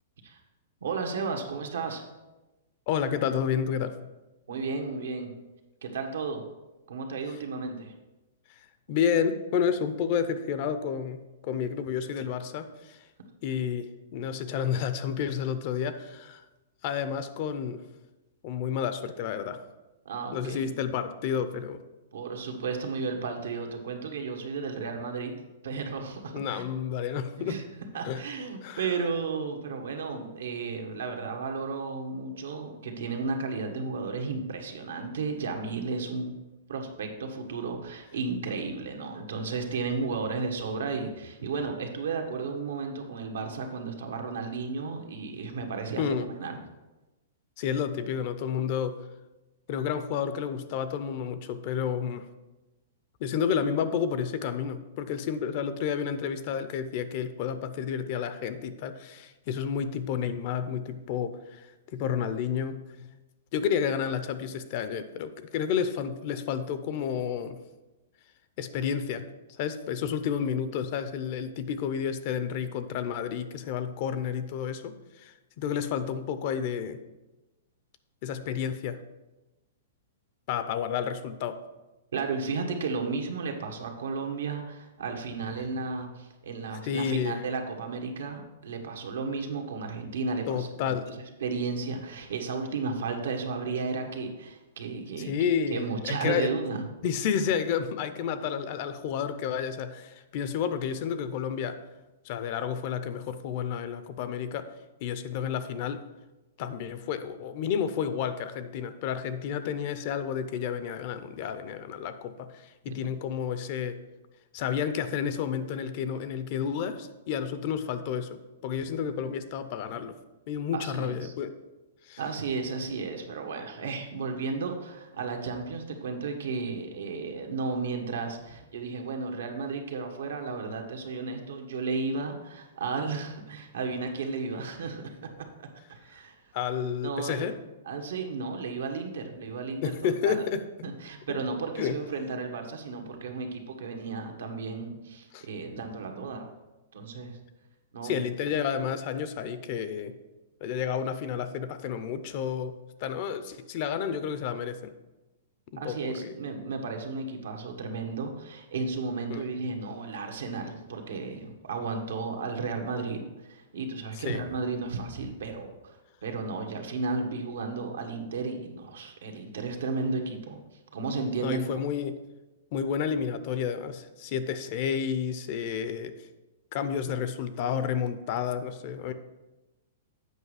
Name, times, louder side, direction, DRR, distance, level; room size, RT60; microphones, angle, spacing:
voice 1, 0.8-2.0 4.5-5.3 5.8-6.4 6.9-7.9 20.0-20.7 22.1-26.7 27.5-27.6 27.9-36.3 36.7-46.6 82.1-90.9 91.4-95.3 95.7-96.8 112.9-113.0 120.7-121.3 122.2-135.1 135.6-136.3 137.0-137.5 137.9-139.8 140.2-140.4 140.8-146.5 146.9-147.4 147.9-148.2 155.7-166.0 166.2-170.6 170.9-171.6, right 4 dB, 85° right, 3 dB, 1.3 m, -33 dB
voice 2, 2.9-4.0 8.9-13.1 13.4-16.4 16.8-17.8 18.4-19.6 20.3-21.8 26.3-27.6 28.0-28.2 28.6-29.0 46.0-46.3 47.6-49.0 49.7-52.3 53.2-63.1 63.5-67.6 68.6-77.0 78.2-79.0 80.5-81.6 86.8-87.4 90.5-91.1 95.2-96.5 97.0-101.8 102.2-104.7 105.0-106.0 106.6-114.0 114.5-120.2 120.5-121.5 122.0-122.2 136.5-137.6 139.8-140.6 141.8-142.0 145.3-145.5 148.0-150.1 150.6-154.9 155.7-156.3 159.3-159.4 164.2-164.4 171.4-172.2 172.7-176.3 176.7-179.1, left 7 dB, 40° left, 11 dB, 0.5 m, -31 dB
8.1 x 5.2 x 4.9 m, 1.1 s
hypercardioid pair, 160°, 0 cm